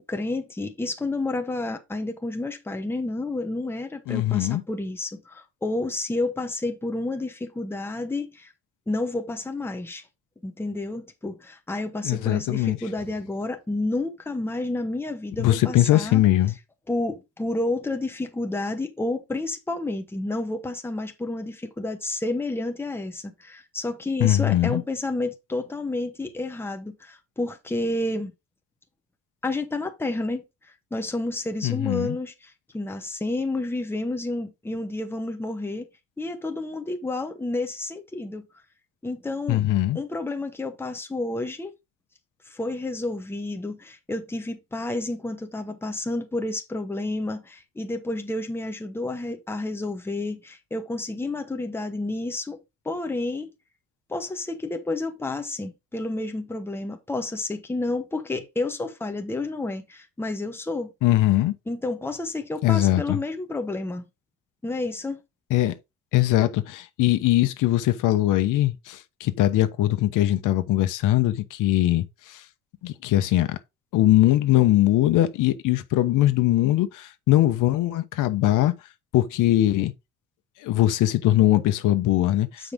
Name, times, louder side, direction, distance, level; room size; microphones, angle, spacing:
voice 1, 0.0-8.5 8.9-10.0 10.4-16.2 16.9-28.3 29.4-30.4 30.9-35.9 36.2-38.4 39.0-39.6 39.9-41.7 42.5-53.5 54.1-60.9 61.7-64.0 64.6-65.2 82.6-82.7, left 2 dB, 10° left, 1.0 m, -30 dB
voice 2, 4.1-4.6 12.0-12.8 15.4-16.5 24.2-24.8 31.6-32.2 39.5-40.0 61.0-61.5 62.6-63.2 65.5-65.7 66.1-72.4 72.8-73.6 73.9-78.7 79.1-79.9 80.6-82.6, left 14 dB, 85° left, 1.1 m, -21 dB
8.1 x 5.1 x 3.7 m
cardioid pair, 160°, 30 cm